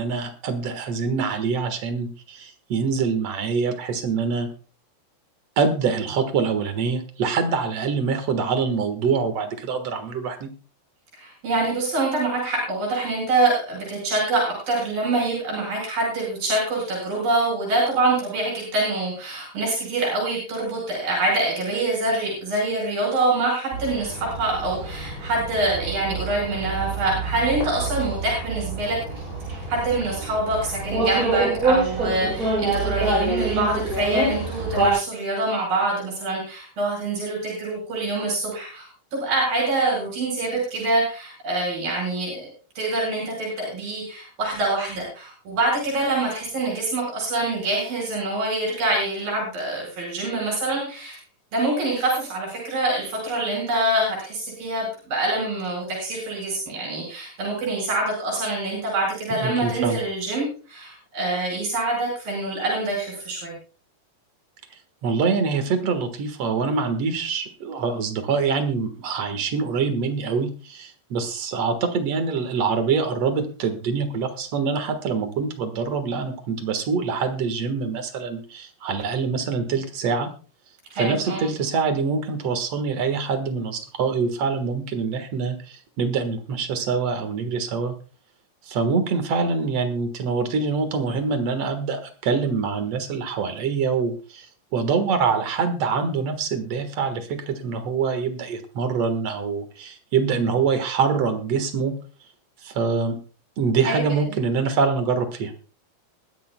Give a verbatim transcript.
أنا أبدأ أزِن عليه عشان ينزل معايا، بحيث إن أنا أبدأ الخطوة الأولانية، لحد على الأقل ما ياخد على الموضوع وبعد كده أقدر أعمله لوحدي؟ يعني بُص، هو أنت معاك حق، واضح إن أنت بتتشجّع أكتر لمّا يبقى معاك حد بتشاركه التجربة، وده طبعًا طبيعي جدًا، و وناس كتير أوي بتربط عادة إيجابية زي الر زي الرياضة مع حد من أصحابها أو حد يعني قريب منها، فهل أنت أصلًا متاح بالنسبة لك حد من أصحابك ساكن جنبك أو أنتم قريبين من بعض كفاية إن أنتم تمارسوا الرياضة مع بعض مثلًا لو هتنزلوا تجروا كل يوم الصبح، تبقى عادة روتين ثابت كده آآ يعني تقدر إن أنت تبدأ بيه واحدة، واحدة، وبعد كده لمّا تحس إن جسمك أصلًا جاهز إن هو يرجع يلعب آه، في الgym مثلًا، ده ممكن يخفف على فكرة الفترة اللي أنت هتحس فيها بألم وتكسير في الجسم، يعني ده ممكن يساعدك أصلًا إن أنت بعد كده لمّا أكيد فعلًا. تنزل الgym آآ يساعدك في إنه الألم ده يخف شوية. والله يعني هي فكرة لطيفة، وأنا ما عنديش أصدقاء يعني عايشين قريب مني أوي، بس أعتقد يعني ال العربية قرّبت الدنيا كلّها، خاصةً إن أنا حتى لمّا كنت باتدرّب، لأ أنا كنت باسوق لحد الgym مثلًا على الأقل مثلًا تِلت ساعة، حلو، فنفس آه. التِلت ساعة دي ممكن توصّلني لأي حد من أصدقائي، وفعلًا ممكن إن إحنا نبدأ نتمشى سوا أو نجري سوا. فممكن فعلًا يعني أنتِ نوّرتِ لي نقطة مهمة، إن أنا أبدأ أتكلّم مع الناس اللي حواليّا و وأدوّر على حد عنده نفس الدافع لفكرة إن هو يبدأ يتمرّن أو يبدأ إن هو يحرّك جسمه، فدي حاجة حاجة ممكن إن أنا فعلًا أجرّب فيها.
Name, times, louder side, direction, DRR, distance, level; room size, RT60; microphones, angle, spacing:
voice 1, 0.0-4.5 5.6-10.5 59.3-60.0 65.0-80.3 81.0-87.9 88.7-101.9 102.6-103.2 103.6-105.5, right 5 dB, 55° right, 8 dB, 2.3 m, -25 dB
voice 2, 11.2-29.2 29.7-42.5 42.8-51.2 51.5-63.5 80.9-81.4 103.9-104.0, right 2 dB, 80° right, -3 dB, 6.7 m, -25 dB
sound 1, 23.7-34.9, right 2 dB, 20° right, 7.6 m, -27 dB
20.5 x 13.5 x 2.3 m, 0.37 s
omnidirectional pair, 4.1 m